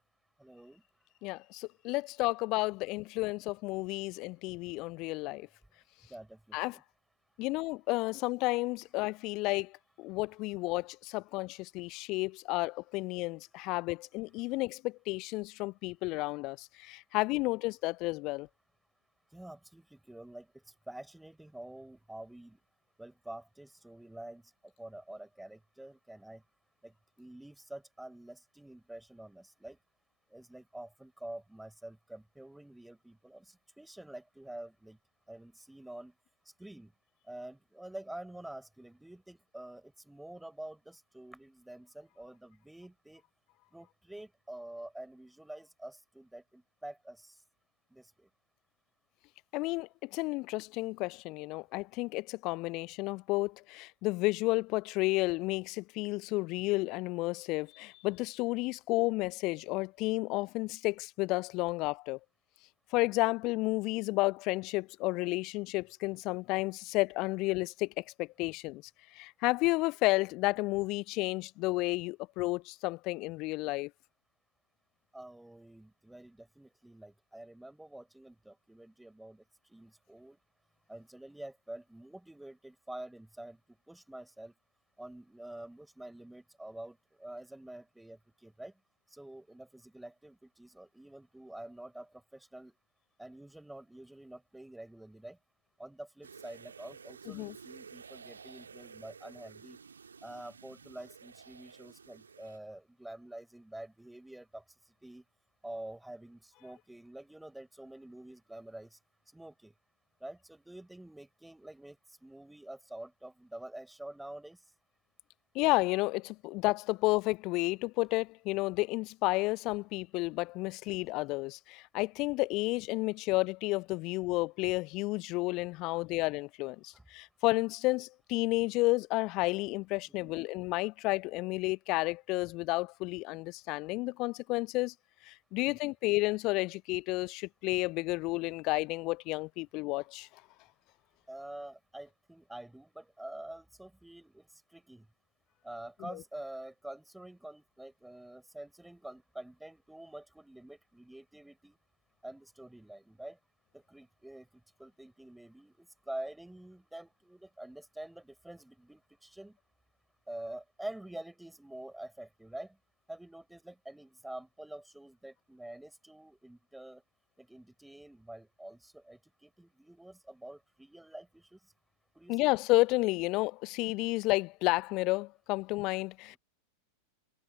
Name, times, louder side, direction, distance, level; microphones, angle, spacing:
voice 1, 0.4-0.8 6.1-6.8 19.3-22.6 23.0-26.4 26.8-29.8 30.3-35.0 35.3-36.1 36.6-36.9 37.3-43.2 43.7-47.4 47.9-48.3 75.1-79.4 79.7-80.4 80.9-84.5 85.0-88.7 89.1-92.7 93.2-95.4 95.8-99.8 100.2-104.6 105.0-105.2 105.6-109.0 109.3-109.7 110.2-114.6 126.9-127.1 130.2-130.4 135.6-135.8 141.3-145.1 145.6-151.8 152.2-153.4 153.7-154.5 154.8-159.6 160.3-162.8 163.1-167.0 167.4-171.6 172.1-172.4 176.3-176.4, right 1 dB, 5° right, 5.6 m, -47 dB
voice 2, 1.2-5.5 6.0-6.1 6.5-6.8 7.4-18.5 49.5-62.2 62.6-73.9 97.3-97.5 115.5-135.0 135.2-140.4 146.1-146.2 172.3-176.4, left 22 dB, 40° left, 0.5 m, -31 dB
sound 1, 96.2-102.6, right 6 dB, 75° right, 1.6 m, -52 dB
figure-of-eight pair, 90°, 0 cm